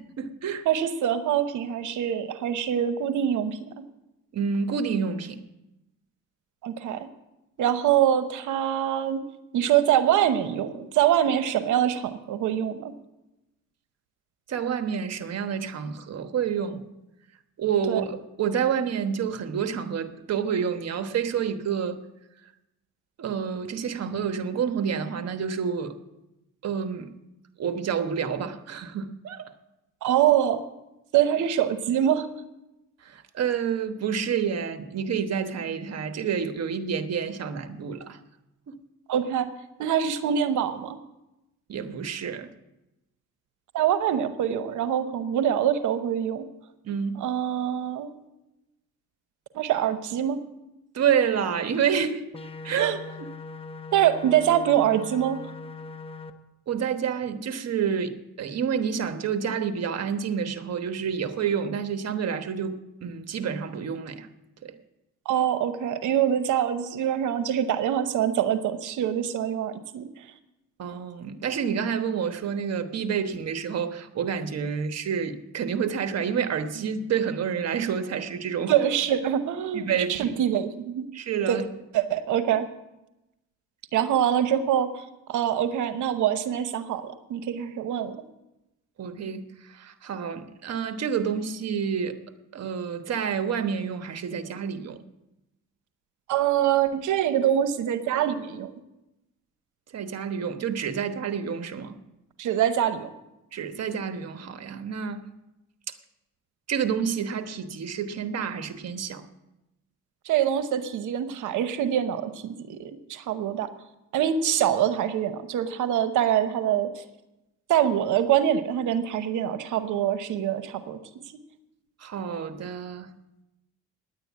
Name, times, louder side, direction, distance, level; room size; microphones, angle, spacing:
voice 1, 0.0-0.6 4.3-5.4 14.5-16.9 17.6-22.0 23.2-26.0 26.6-27.1 27.6-29.5 33.0-38.2 38.7-38.8 41.7-42.5 46.8-47.2 50.9-52.3 52.6-53.3 54.0-54.1 56.7-64.3 64.6-64.7 70.8-78.7 79.7-80.4 81.1-81.7 89.0-92.2 92.5-95.0 99.9-102.0 103.5-105.2 106.7-109.2 122.0-123.1, right 7 dB, 55° right, 1.2 m, -29 dB
voice 2, 0.7-3.6 6.6-7.1 7.6-9.2 9.5-12.9 17.9-18.0 30.0-30.6 31.1-32.3 39.1-39.5 39.8-41.0 43.7-46.5 47.2-48.1 49.5-50.4 52.8-53.0 53.9-55.4 65.3-70.1 78.7-79.8 80.1-81.1 81.5-81.6 81.9-82.7 83.9-84.9 85.3-88.2 96.3-98.7 102.4-103.1 110.3-113.7 114.1-117.0 117.7-121.0, right 10 dB, 80° right, 0.9 m, -24 dB
sound 1, 52.3-56.3, left 3 dB, 20° left, 0.9 m, -40 dB
10.0 x 9.0 x 8.2 m
cardioid pair, 90°, 30 cm